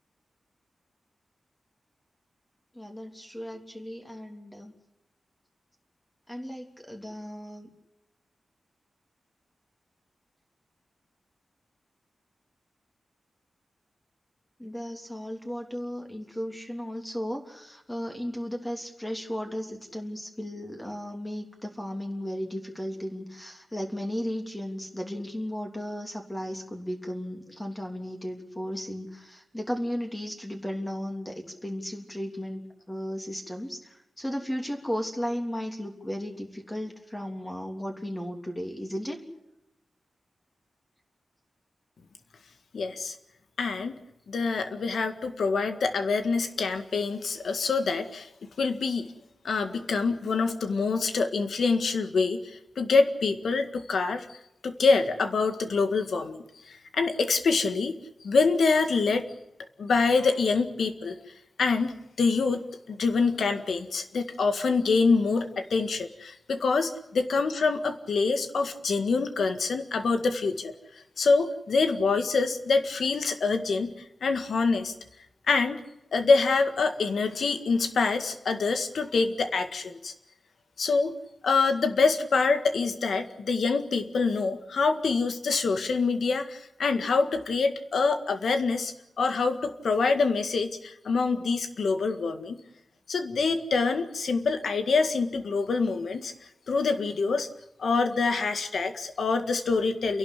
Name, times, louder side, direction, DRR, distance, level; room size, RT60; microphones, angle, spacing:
voice 1, 2.7-4.7 6.3-7.7 14.6-33.9 34.2-39.2, equal, 15° left, 2 dB, 3.1 m, -35 dB
voice 2, 42.7-43.1 43.6-44.0 44.3-48.3 48.6-49.1 49.4-54.4 54.6-58.0 58.2-59.2 59.8-61.2 61.6-70.7 71.2-73.9 74.2-74.9 75.5-75.8 76.1-80.1 80.8-81.1 81.4-92.6 93.1-96.3 96.7-97.5 97.8-100.2, left 4 dB, 80° left, 7 dB, 1.7 m, -26 dB
30.0 x 11.5 x 9.9 m, 0.92 s
wide cardioid pair, 100°, 0 cm